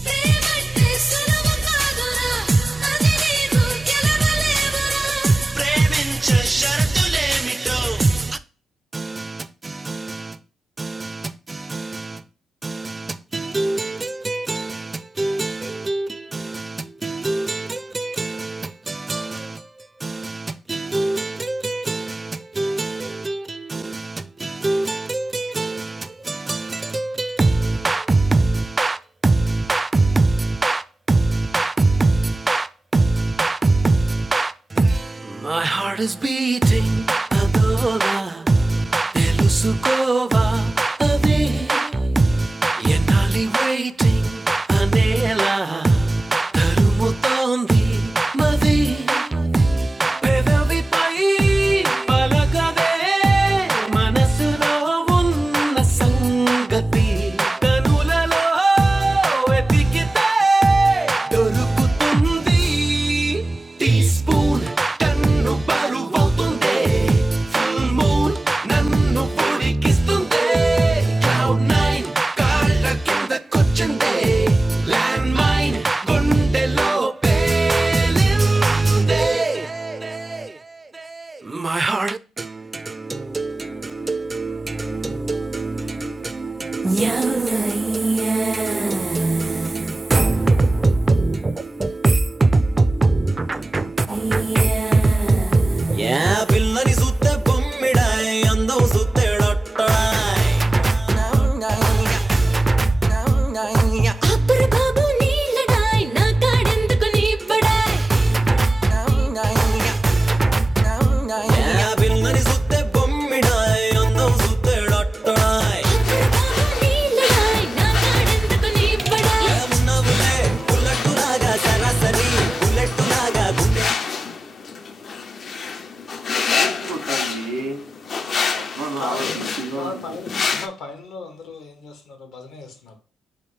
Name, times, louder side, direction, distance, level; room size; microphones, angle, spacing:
voice 1, 0.0-8.4 8.9-10.4 10.8-12.2 12.6-123.9, right 3 dB, 25° right, 0.4 m, -20 dB
sound 1, 115.9-130.7, left 5 dB, 50° left, 0.5 m, -27 dB
voice 2, 126.6-127.9 128.5-130.2, right 2 dB, 90° right, 1.2 m, -30 dB
voice 3, 129.0-129.4 129.8-133.0, left 4 dB, 75° left, 1.1 m, -35 dB
3.5 x 2.6 x 4.5 m
cardioid pair, 90°, 0 cm